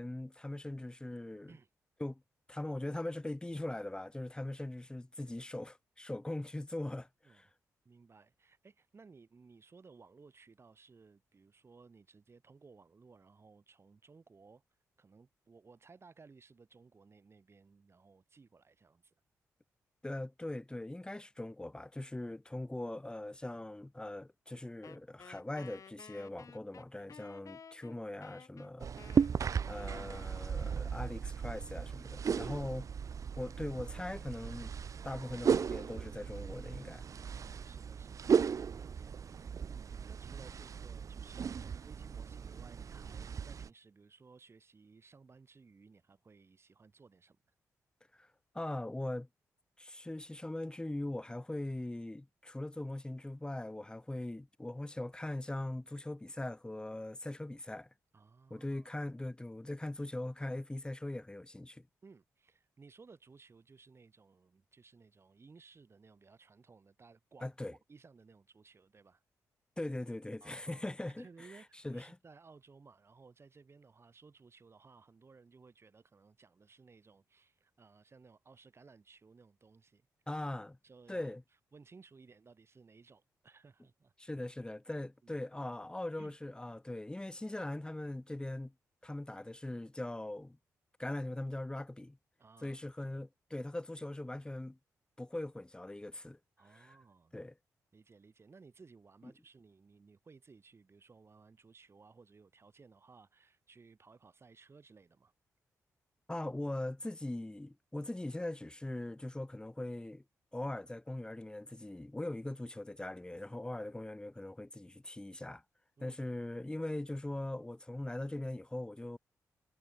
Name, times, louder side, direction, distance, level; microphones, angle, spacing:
voice 1, 0.0-1.5 2.0-2.2 2.5-7.5 20.0-28.9 29.7-32.9 33.4-34.7 35.0-37.0 48.2-48.3 48.5-49.3 49.8-57.9 58.5-61.9 67.4-67.7 69.8-71.2 71.8-72.2 80.3-80.8 81.1-81.4 84.2-88.7 89.0-90.6 91.0-92.2 92.6-94.8 95.2-96.4 96.7-96.9 97.3-97.5 106.3-110.2 110.5-115.6 116.0-119.2, left 1 dB, 15° left, 1.5 m, -41 dB
voice 2, 7.9-14.6 15.0-19.1 27.0-27.1 28.6-28.8 37.6-38.4 38.8-47.4 58.1-58.9 62.0-69.2 70.4-80.1 80.8-84.1 85.2-85.4 86.2-86.4 92.4-92.8 96.6-97.3 97.9-105.3 116.0-116.2, right 4 dB, 40° right, 3.9 m, -60 dB
Wind instrument woodwind instrument, 24.8-31.1, left 6 dB, 55° left, 2.8 m, -55 dB
sound 1, 28.8-43.7, right 6 dB, 55° right, 1.2 m, -36 dB
cardioid pair, 60°, 6 cm